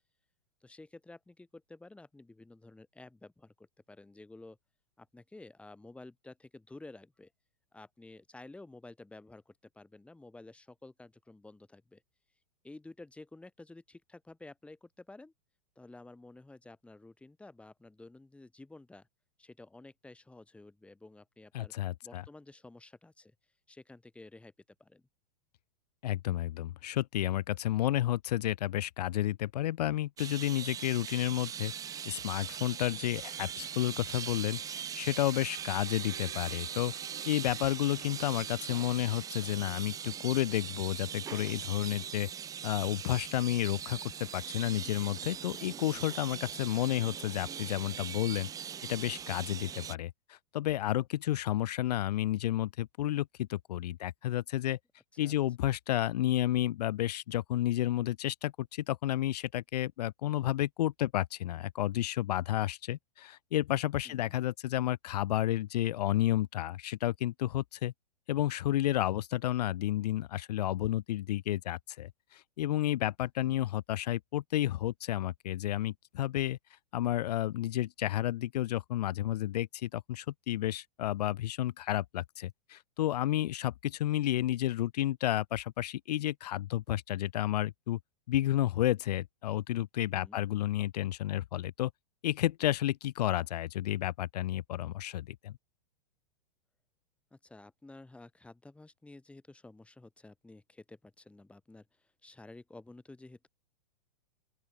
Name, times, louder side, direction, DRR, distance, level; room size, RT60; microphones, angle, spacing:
voice 1, 0.6-4.6 5.0-7.3 7.7-12.0 12.6-15.3 15.7-19.1 19.4-21.7 22.0-23.3 23.7-24.5 24.8-25.1 55.2-55.4 64.0-64.3 73.0-73.1 73.4-73.6 90.1-90.4 97.3-103.5, left 2 dB, 5° left, 1.7 m, -52 dB
voice 2, 21.5-22.2 26.0-31.7 32.0-36.9 37.3-42.3 42.6-48.5 48.9-54.8 55.2-67.9 68.3-76.6 76.9-88.0 88.3-91.9 92.2-95.6, left 13 dB, 70° left, 0.6 m, -31 dB
sound 1, 30.2-50.0, right 8 dB, 15° right, 0.5 m, -41 dB
sound 2, 35.2-43.0, right 28 dB, 45° right, 4.5 m, -56 dB
open air
hypercardioid pair, 115°, 21 cm